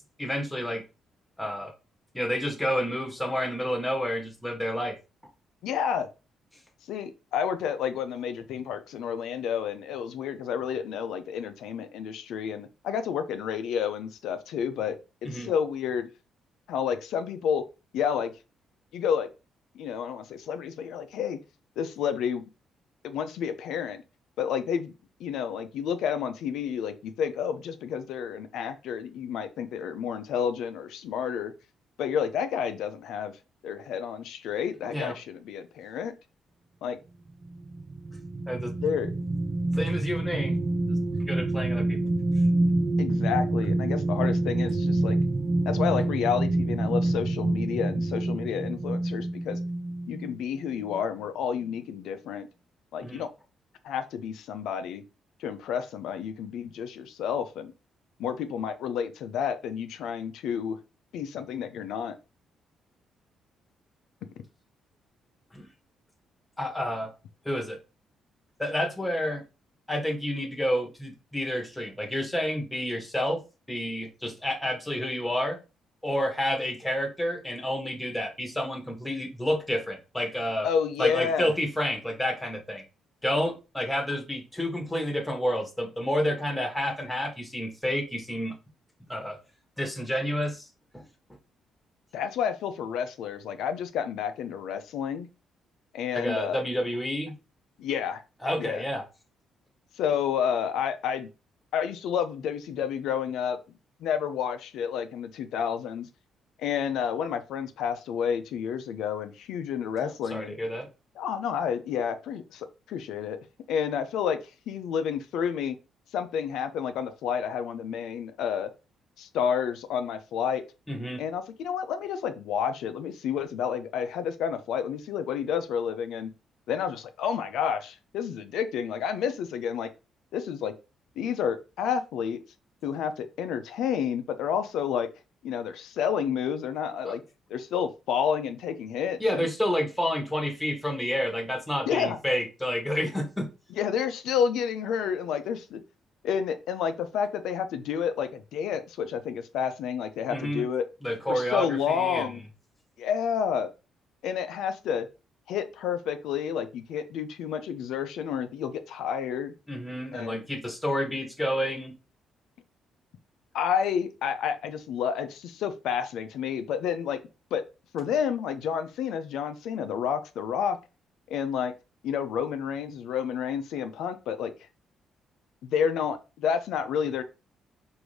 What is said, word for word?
eventually, like, uh, you know, they just go and move somewhere in the middle of nowhere and just live their life. Yeah. See, I worked at like one of the major theme parks in Orlando, and it was weird because I really didn't know like the entertainment industry, and I got to work in radio and stuff too. But it's mm-hmm. so weird how like some people, yeah, like you go like, you know, I don't want to say celebrities, but you're like, hey, this celebrity it wants to be a parent, but like they've, you know, like you look at them on T V, you like you think, oh, just because they're an actor, you might think they're more intelligent or smarter, but you're like, that guy doesn't have their head on straight. That yeah. guy shouldn't be a parent. Like, they're same as you and me, just good at playing other people. Exactly, and I guess the hardest thing is just like, that's why I like reality T V and I love social media and social media influencers, because you can be who you are and we're all unique and different. Like, mm-hmm. you don't have to be somebody to impress somebody. You can be just yourself, and more people might relate to that than you trying to be something that you're not. Uh, who is it? That, that's where I think you need to go to the other extreme. Like you're saying, be yourself, be just a- absolutely who you are, or have a character and only do that. Be someone completely, look different, like uh, oh, yeah. like like Filthy Frank, like that kind of thing. Don't like have those be two completely different worlds. The the more they're kind of half and half, you seem fake, you seem uh, disingenuous. That's why I feel for wrestlers. Like I've just gotten back into wrestling. And like uh, W W E? Yeah. Okay, yeah. yeah. So uh, I, I I used to love W C W growing up. Never watched it like in the two thousands. And uh, one of my friends passed away two years ago, and huge into wrestling. Sorry to hear that. Oh, no, I yeah, pre- appreciate it. And I feel like he's living through me. Something happened, like on the flight, I had one of the main uh, stars on my flight, mm-hmm. and I was like, you know what, let me just like watch it, let me see what it's about. Like I had this guy on a flight, let me see like what he does for a living, and then I was just like, oh my gosh, this is addicting. Like I miss this again. Like this is like, these are athletes who have to entertain, but they're also like, you know, they're selling moves. They're not like, they're still falling and taking hits. Yeah, they're still like falling twenty feet from the air. Like that's not yeah. being faked. Like, like yeah, they're still getting hurt, and like there's And and like the fact that they have to do it like a dance, which I think is fascinating. Like they have mm-hmm. to do it the choreography for so long. And... yeah, and it has to hit perfectly. Like you can't do too much exertion or you'll get tired. Mm-hmm. And, and like keep the story beats going. I I I just love. It's just so fascinating to me. But then like, but for them, like John Cena's John Cena, The Rock's The Rock, and like you know Roman Reigns is Roman Reigns, C M Punk, but like. They're not, that's not really their,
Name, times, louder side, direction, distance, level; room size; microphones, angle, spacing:
voice 1, 0.2-0.8 1.4-1.7 2.1-5.0 15.2-15.5 34.9-35.1 38.5-38.7 39.7-40.5 40.9-41.0 41.3-42.0 53.0-53.2 65.5-65.7 66.6-67.1 67.4-67.8 68.6-69.4 69.9-73.4 73.7-75.6 76.0-80.7 81.0-82.8 83.2-88.5 89.1-89.4 89.8-90.7 90.9-91.0 96.1-97.4 98.4-99.0 110.3-110.9 120.9-121.2 137.0-137.2 139.2-143.5 150.3-150.6 151.0-152.4 159.7-161.9, equal, 10° left, 1.2 m, -29 dB
voice 2, 5.6-6.1 6.9-16.1 16.7-17.6 17.9-18.3 18.9-19.3 19.7-21.4 21.8-22.4 23.0-24.0 24.4-24.9 25.2-31.5 32.0-33.3 33.6-36.1 36.8-37.0 38.8-39.1 43.0-45.2 45.7-49.6 50.1-52.5 52.9-53.3 53.8-55.0 55.4-57.7 58.2-60.8 61.1-62.2 80.6-81.5 92.1-95.3 95.9-96.6 97.8-98.2 98.6-98.9 100.0-101.3 101.7-103.6 104.0-106.1 106.6-110.5 111.2-113.4 113.7-114.4 114.7-115.8 116.1-118.7 119.2-120.6 121.2-126.3 126.7-129.9 130.3-130.7 131.2-132.4 132.8-135.1 135.4-137.2 137.5-139.5 141.9-142.2 143.7-145.8 146.2-150.8 151.3-152.4 153.0-153.7 154.2-155.1 155.5-159.5 160.1-160.4 163.5-167.2 167.5-167.6 167.9-170.8 171.3-171.7 172.0-174.5 175.6-177.2, left 8 dB, 80° left, 0.5 m, -30 dB
sound 1, 37.4-50.4 50.8-51.0, right 2 dB, 35° right, 0.4 m, -27 dB
4.8 x 2.6 x 3.2 m
cardioid pair, 90°, 0 cm